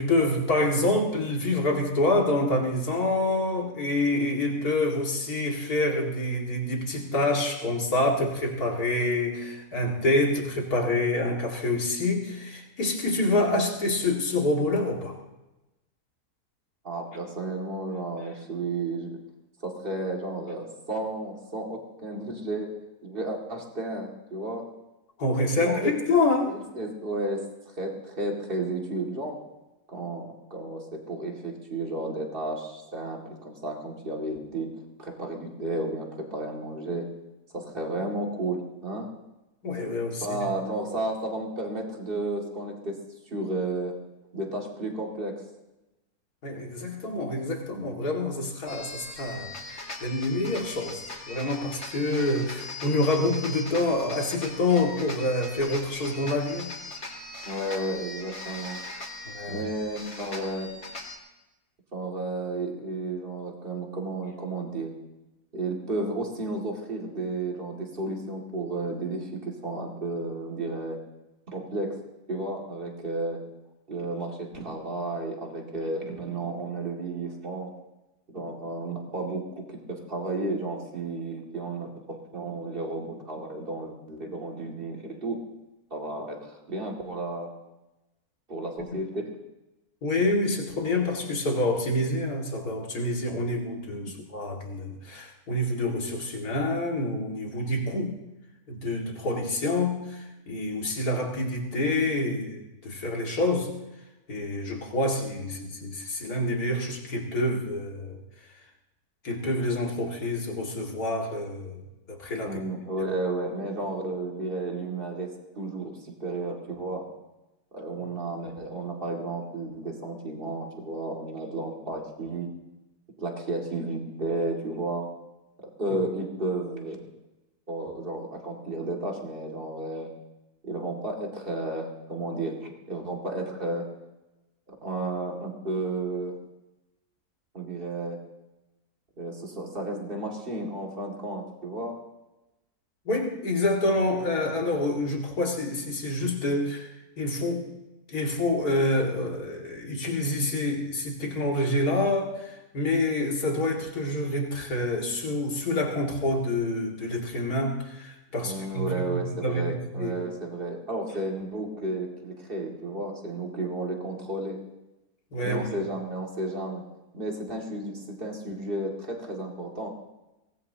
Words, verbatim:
Ils peuvent, par exemple, vivre avec toi dans ta maison et ils peuvent aussi faire des, des- des petites tâches comme ça, te préparer un thé, te préparer un café aussi. Est-ce que tu vas acheter ce, ce robot-là ou pas? Ah, personnellement, genre, je suis, je- ça serait genre sans, sans aucun doute, je vais, je vais acheter un, tu vois. Ouais, c'est En fait, intéressant, hein? et- ouais, c'est très, très, très utile, genre, quand, quand c'est pour effectuer, genre, des tâches simples, comme ça, comme tu avais dit, préparer du thé ou bien préparer à manger, ça serait vraiment cool, hein? Ouais, ouais, aussi. Ça, genre, ça, ça va me permettre de se connecter sur euh, des tâches plus complexes. Ouais, exactement, exactement. Vraiment, ce sera, ce sera l'une des meilleures choses. Vraiment, parce que on aura beaucoup de temps, assez de temps pour euh, faire autre chose dans la vie. Ouais, ouais, exactement. Ouais, Mais, genre, euh, genre, euh, et- et genre, comme- comment, comment dire, ils peuvent aussi nous offrir des, genre, des solutions pour euh, des défis qui sont un peu, on dirait, complexes, tu vois, avec euh, le marché de travail, avec euh, maintenant on a le vieillissement, genre, on n'a pas beaucoup qui peuvent travailler, genre, si, si on a cette option, les robots travaillent dans les grandes usines et tout, ça va être bien pour la, pour la société. oui, oui, c'est trop bien parce que ça va optimiser, hein, ça va optimiser au niveau de, soit de- au niveau de ressources humaines, au niveau des coûts de, de production et aussi la rapidité de faire les choses. Et je crois que c'est c'est- c'est- c'est l'une des meilleures choses qu'ils peuvent, euh, qu'ils peuvent les entreprises recevoir euh, d'après la Hmm, technologie. ouais, ouais, mais genre, euh, je dirais, l'humain reste toujours supérieur, tu vois. Euh, on a, on a par exemple des sentiments, tu vois, on a de l'empathie, de la créativité, tu vois. Eux, ils peuvent, euh, genre, accomplir des tâches, mais genre, euh, ils vont pas être, euh, comment dire, ils vont pas être euh, un, un peu, on dirait, euh, ce sont- ça reste des machines en fin de compte, tu vois. Oui, exactement. Euh, alors, euh, je crois que c'est c'est- c'est juste, euh, il faut, il faut euh, euh, utiliser ces, ces technologies-là, mais ça doit être toujours être euh, sous, sous la contrôle de, de l'être humain, parce que, Mm, comme ouais, ouais, c'est vous l'avez vrai. Ouais, dit, ouais, c'est vrai. Alors, c'est nous que- qui les créons, tu vois. C'est nous qui vont les contrôler. Mais on ouais, sait jamais, on sait jamais. Mais c'est un, su- c'est un sujet très, très important.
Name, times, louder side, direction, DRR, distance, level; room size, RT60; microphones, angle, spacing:
voice 1, 0.0-15.2 25.2-26.5 39.6-40.5 46.4-56.7 59.3-59.6 88.9-89.0 90.0-98.2 98.7-103.7 104.3-108.2 109.2-111.8 112.1-112.6 143.1-146.9 147.2-147.7 148.1-160.1 165.3-165.8, left 2 dB, 80° left, 0 dB, 2.7 m, -27 dB
voice 2, 16.8-19.2 19.6-22.7 23.0-24.7 25.6-26.0 26.4-27.4 27.8-29.4 29.9-34.7 35.0-37.1 37.5-39.1 40.2-43.0 43.3-43.9 44.3-45.4 57.5-58.8 59.5-60.7 61.9-64.9 65.5-71.0 71.5-72.0 72.3-73.4 73.9-77.7 78.3-85.4 85.9-87.5 88.5-89.2 112.4-117.1 117.7-122.5 123.2-125.1 125.8-127.0 127.7-130.1 130.6-133.9 134.7-136.4 137.5-138.2 139.2-142.0 158.4-164.6 165.4-166.8 167.1-169.9, right 2 dB, 35° right, 0 dB, 2.5 m, -32 dB
sound 1, 48.7-61.2, left 2 dB, 50° left, 2.7 m, -40 dB
23.5 x 18.0 x 2.8 m, 1.0 s
omnidirectional pair, 1.6 m